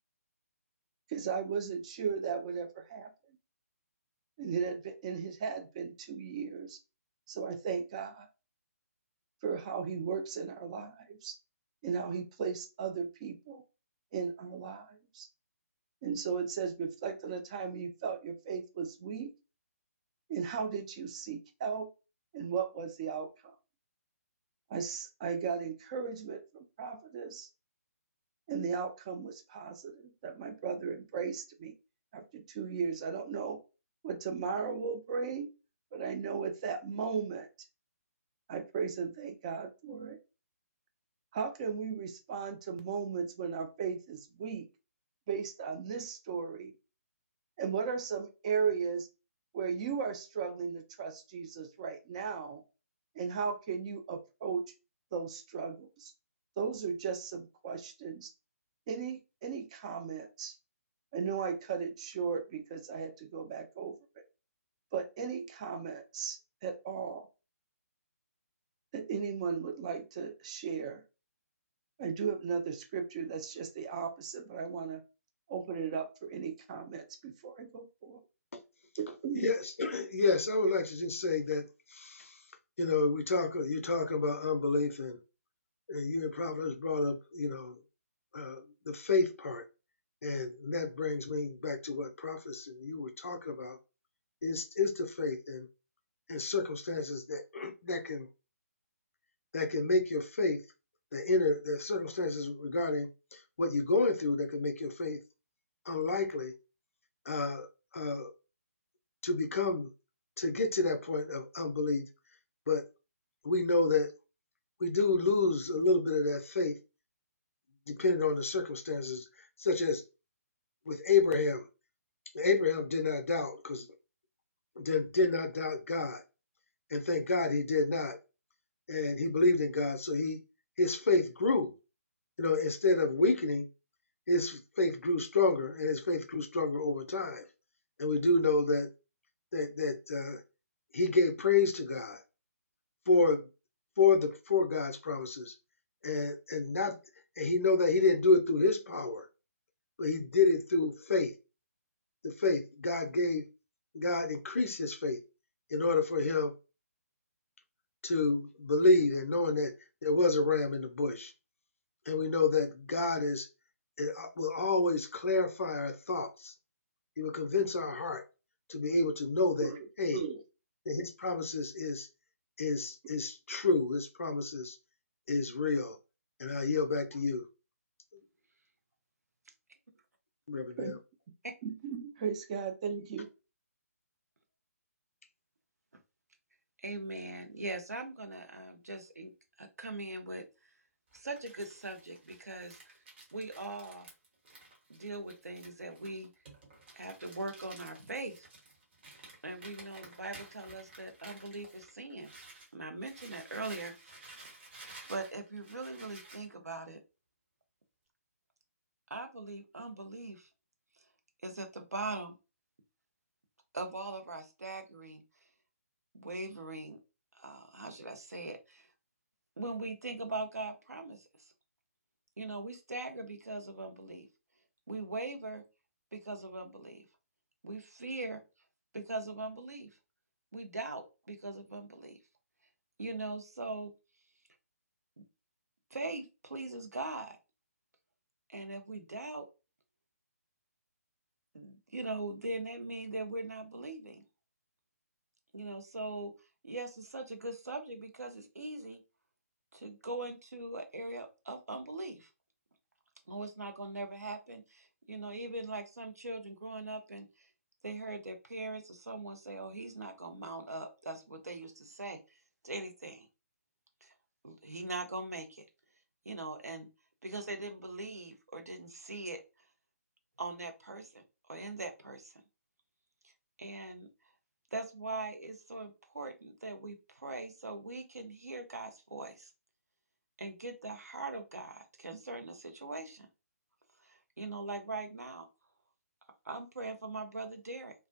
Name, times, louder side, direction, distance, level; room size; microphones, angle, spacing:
voice 1, 1.1-3.1 4.4-6.8 7.3-8.3 9.4-11.3 11.8-13.6 14.1-15.3 16.0-19.3 20.3-21.9 22.3-23.5 24.7-27.5 28.5-31.7 32.1-33.6 34.0-35.5 35.9-37.5 38.5-40.2 41.3-44.7 45.3-46.7 47.6-49.1 49.5-52.6 53.2-54.6 55.1-56.1 56.6-58.3 58.9-60.6 61.1-64.0 64.9-67.3 68.9-71.0 72.0-75.0 75.5-78.2 79.0-79.5 169.6-169.9 170.1-170.4 180.8-181.0 181.6-183.3, right 6 dB, 25° right, 0.3 m, -36 dB
voice 2, 79.3-82.4 82.8-85.2 85.9-87.8 88.3-89.7 90.2-93.8 94.4-95.7 96.3-98.3 99.5-100.6 101.1-105.2 105.9-106.5 107.3-108.3 109.2-109.9 110.4-112.1 112.7-112.9 113.4-114.1 114.8-116.8 117.9-120.0 120.9-121.7 122.3-123.9 124.8-126.2 126.9-128.2 128.9-130.4 130.8-131.7 132.4-133.7 134.3-137.5 138.0-138.9 139.5-140.4 140.9-142.2 143.1-143.5 144.0-145.6 146.0-147.0 147.4-149.3 150.0-151.3 152.2-153.5 153.9-155.2 155.7-156.5 158.0-159.7 160.0-161.3 162.1-163.5 164.0-166.5 167.2-168.3 168.7-170.2 170.9-172.1 172.6-174.8 175.3-176.0 176.4-177.5 180.5-181.0, left 3 dB, 60° left, 0.5 m, -29 dB
voice 3, 186.8-189.3 189.6-190.4 191.1-193.0 193.3-194.1 194.9-196.3 196.9-198.5 199.4-202.3 202.7-204.5 205.1-207.0 209.1-210.5 211.4-212.4 213.7-215.2 216.1-217.0 217.4-218.9 219.6-221.3 222.4-224.3 224.9-225.6 226.1-227.0 227.6-228.4 228.9-229.9 230.5-232.2 233.0-233.9 235.9-237.4 238.5-239.5 241.5-244.2 245.5-246.3 246.6-249.0 249.7-252.3 253.3-257.5 257.8-262.2 262.6-263.3 264.0-264.1 264.4-265.6 266.3-266.9 267.2-269.4 270.4-271.2 271.5-272.3 273.2-273.3 273.6-274.1 274.7-279.5 280.4-283.3 284.0-285.5 286.4-287.9, right 2 dB, 75° right, 0.6 m, -41 dB
Crumpling crinkling, 191.1-202.7 203.0-206.5, right 2 dB, 40° right, 1.0 m, -54 dB
2.3 x 2.1 x 2.6 m
figure-of-eight pair, 135°, 9 cm